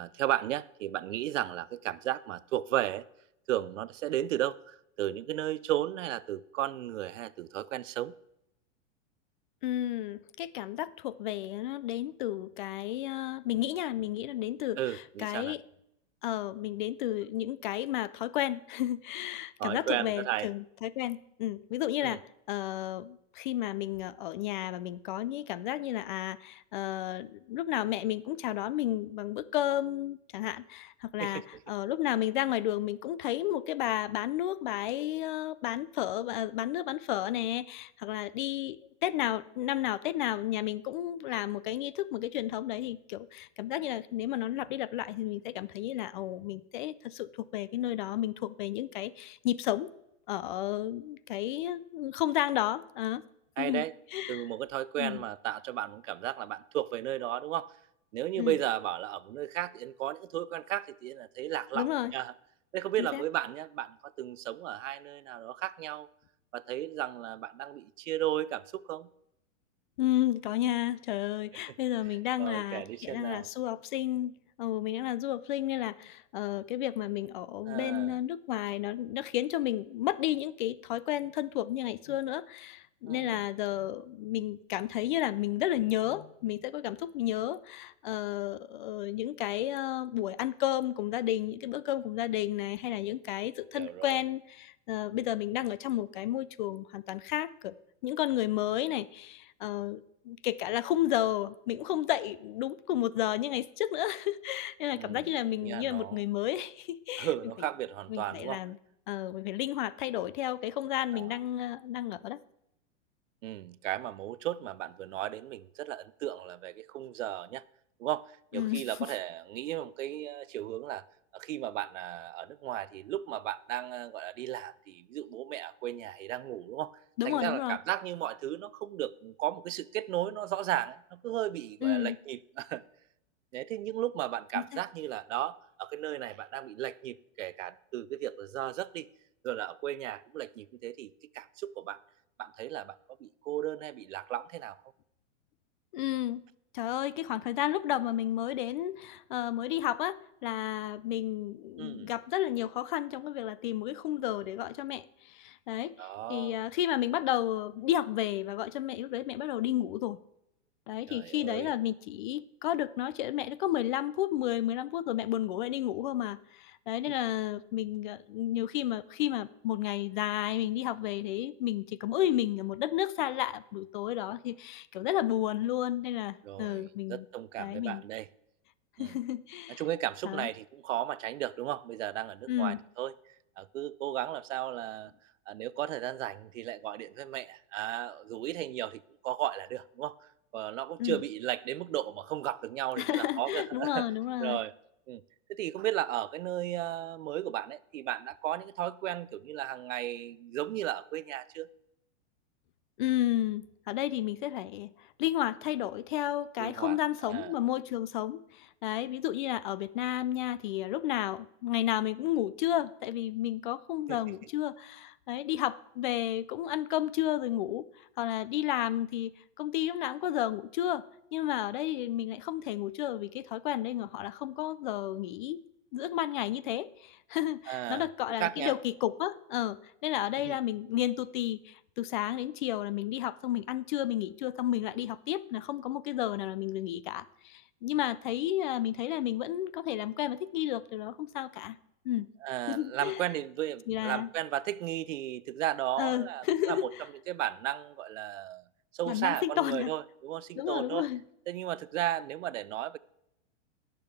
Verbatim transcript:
À, theo bạn nhé, thì bạn nghĩ rằng là cái cảm giác mà thuộc về ấy, thường nó sẽ đến từ đâu? Từ những cái nơi chốn hay là từ con người hay là từ thói quen sống? Ừm, cái cảm giác thuộc về nó đến từ cái, ơ mình nghĩ nha, mình nghĩ là đến từ Ừ, nghĩ sao nào? cái ờ, mình đến từ những cái mà thói quen. Cảm Thói giác thuộc quen, rất về hay. thường thói quen. Ừm, ví dụ như là, Ừm, ờ, khi mà mình, ờ, ở nhà và mình có những cảm giác như là, à, ờ, lúc nào mẹ mình cũng chào đón mình bằng bữa cơm chẳng hạn, hoặc là, ờ, lúc nào mình ra ngoài đường mình cũng thấy một cái bà bán nước, bà ấy, ơ, bán phở và bán nước, bán phở nè, hoặc là đi Tết nào năm nào Tết nào nhà mình cũng làm một cái nghi thức, một cái truyền thống đấy thì, kiểu, cảm giác như là nếu mà nó lặp đi lặp lại thì mình sẽ cảm thấy như là, ồ, mình sẽ thật sự thuộc về cái nơi đó, mình thuộc về những cái nhịp sống ở cái, không gian đó, đó. hay đấy, từ một cái thói quen Ừm, mà tạo cho bạn một cảm giác là bạn thuộc về nơi đó, đúng không? Nếu như bây ừm, giờ bảo là ở một nơi khác thì Yến có những thói quen khác thì tự nhiên là thấy lạc đúng lõng rồi, nhỉ? Thế không biết chính là xác. với bạn nhé, bạn có từng sống ở hai nơi nào đó khác nhau và thấy rằng là bạn đang bị chia đôi cảm xúc không? Ừm, có nha. Trời ơi, bây giờ mình đang Rồi, là kể đi hiện xem đang là nào. du học sinh, ừ, mình đang là du học sinh nên là, ờ, cái việc mà mình ở bên, ơ, À, nước ngoài nó nó khiến cho mình mất đi những cái thói quen thân thuộc như ngày xưa nữa. Nên ừm, là giờ mình cảm thấy như là mình rất là nhớ, mình sẽ có cảm xúc nhớ, ờ, ờ, những cái, ơ, buổi ăn cơm cùng gia đình, những cái bữa cơm cùng gia đình này, hay là những cái sự thân hiểu rồi. quen. Ờ, bây giờ mình đang ở trong một cái môi trường hoàn toàn khác, kiểu, những con người mới này, ờ, kể cả là khung giờ mình cũng không dậy đúng cùng một giờ như ngày trước nữa, nên là cảm giác như Ừm, là mình nghe như là một nó người mới ấy. ừ, Mình nó khác phải biệt hoàn mình toàn, phải đúng không? làm ờ, mình phải linh hoạt thay đổi theo cái không gian mình Đó. đang, ơ, đang ở đó. Ừm, cái mà mấu chốt mà bạn vừa nói đến mình rất là ấn tượng là về cái khung giờ nhá, đúng không? Nhiều Ừm, khi là có thể nghĩ một cái, ơ, chiều hướng là, ờ, khi mà bạn, à, ở nước ngoài thì lúc mà bạn đang, ơ, gọi là, đi làm thì ví dụ bố mẹ ở quê nhà thì đang ngủ, đúng không? đúng Thành rồi, ra đúng là rồi. cảm giác như mọi thứ nó không được có một cái sự kết nối nó rõ ràng ấy, nó cứ hơi bị, gọi là, Ừm, lệch nhịp. Đấy, thế những lúc mà bạn chính cảm xác. giác như là, đó, ở cái nơi này bạn đang bị lệch nhịp, kể cả từ cái việc là giờ giấc đi, rồi là ở quê nhà cũng lệch nhịp như thế thì cái cảm xúc của bạn, bạn thấy là bạn có bị cô đơn hay bị lạc lõng thế nào không? Ừm, trời ơi, cái khoảng thời gian lúc đầu mà mình mới đến, ờ, mới đi học á, là mình, Ừm, gặp rất là nhiều khó khăn trong cái việc là tìm một cái khung giờ để gọi cho mẹ. Đấy, thì, đó, à, khi mà mình bắt đầu đi học về và gọi cho mẹ, lúc đấy mẹ bắt đầu đi ngủ rồi. Đấy, thì trời khi đấy là ơi! mình chỉ có được nói chuyện với mẹ nó có mười lăm phút, mười mười lăm phút rồi mẹ buồn ngủ lại đi ngủ thôi mà. Đấy, nên là mình, ờ, nhiều khi mà khi mà một ngày dài mình đi học về thấy mình chỉ có mỗi mình mình ở một đất nước xa lạ buổi tối đó thì kiểu, rất là buồn luôn, nên là, ừ, Rồi, rất mình thông cảm đấy, với mình bạn đây. Ừm, nói chung cái cảm xúc đó, này thì cũng khó mà tránh được, đúng không? Bây giờ đang ở nước ngoài ừm, thì thôi, ờ, cứ cố gắng làm sao là, à, nếu có thời gian rảnh thì lại gọi điện với mẹ, à, dù ít hay nhiều thì cũng có gọi là được, đúng không? Ờ, nó cũng chưa ừm. bị lệch đến mức độ mà không gặp được nhau thì mới là khó cơ. Đúng rồi, đúng rồi. Rồi, ừm, thế thì không biết là ở cái nơi, a, mới của bạn ấy, thì bạn đã có những cái thói quen, kiểu như là, hàng ngày giống như là ở quê nhà chưa? Ừm, ở đây thì mình sẽ phải linh hoạt thay đổi theo cái Linh không hoạt, gian sống à, và môi trường sống. Đấy, ví dụ như là ở Việt Nam nha, thì, à, lúc nào ngày nào mình cũng ngủ trưa, tại vì mình có khung giờ ngủ trưa. Đấy, đi học về cũng ăn cơm trưa rồi ngủ, hoặc là đi làm thì công ty lúc nào cũng có giờ ngủ trưa. Nhưng mà ở đây thì mình lại không thể ngủ trưa bởi vì cái thói quen ở đây của họ là không có giờ nghỉ giữa ban ngày như thế. Nó được à, gọi cũng là khác cái điều nha. kỳ cục á, ờ, nên là ở đây là mình liền tù tì. Từ sáng đến chiều là mình đi học xong mình ăn trưa, mình nghỉ trưa xong mình lại đi học tiếp, là không có một cái giờ nào là mình được nghỉ cả. Nhưng mà thấy à, mình thấy là mình vẫn có thể làm quen và thích nghi được, điều đó không sao cả. Ừm. À, làm quen thì với Chỉ làm là quen và thích nghi thì thực ra đó ờ, là cũng là một trong những cái bản năng, gọi là, sâu bản xa năng ở sinh con tồn người à. thôi, đúng không? Sinh Đúng rồi, tồn đúng thôi. rồi. Thế nhưng mà thực ra nếu mà để nói về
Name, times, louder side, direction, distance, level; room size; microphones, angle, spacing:
voice 1, 0.0-3.1 3.5-8.1 14.7-15.6 19.6-20.5 22.0-22.2 31.2-31.6 53.6-53.9 54.3-57.7 58.1-62.3 62.7-66.1 66.5-69.1 72.4-73.5 77.7-78.2 83.1-83.4 93.7-94.2 104.9-105.3 105.6-106.3 107.2-108.6 111.1-111.3 113.4-117.6 118.0-121.0 121.3-126.9 127.2-132.8 133.5-139.1 139.4-142.0 142.4-144.8 151.8-152.1 156.0-156.5 161.1-161.7 176.4-178.3 179.0-179.2 179.7-183.1 183.6-185.1 185.5-190.1 190.5-194.1 194.4-194.7 195.1-195.2 195.5-201.7 206.6-207.0 207.3-207.5 214.1-214.2 227.7-228.1 228.4-228.7 230.4-230.6 242.4-246.9 247.3-248.6 248.9-251.0 251.5-253.0, right 13 dB, 90° right, 0.6 m, -35 dB
voice 2, 9.6-15.6 16.2-22.2 22.5-49.9 50.3-53.2 53.6-53.8 54.1-54.4 55.0-55.2 58.4-58.6 61.7-62.1 63.0-63.2 70.0-97.7 98.0-107.3 108.1-108.8 109.1-112.4 118.5-119.1 127.2-127.8 131.8-132.2 134.5-134.8 145.9-146.4 146.7-160.2 160.9-177.3 177.6-178.0 179.0-179.8 180.2-180.5 182.5-182.8 191.0-191.2 193.0-194.6 203.0-204.9 205.2-221.0 221.3-225.6 225.9-241.8 242.0-242.3 242.7-243.2 243.9-244.3 246.0-246.9 249.1-249.9 250.6-251.2, left 14 dB, 45° left, 0.4 m, -32 dB
19.0 x 6.9 x 3.5 m
supercardioid pair, 150°, 37 cm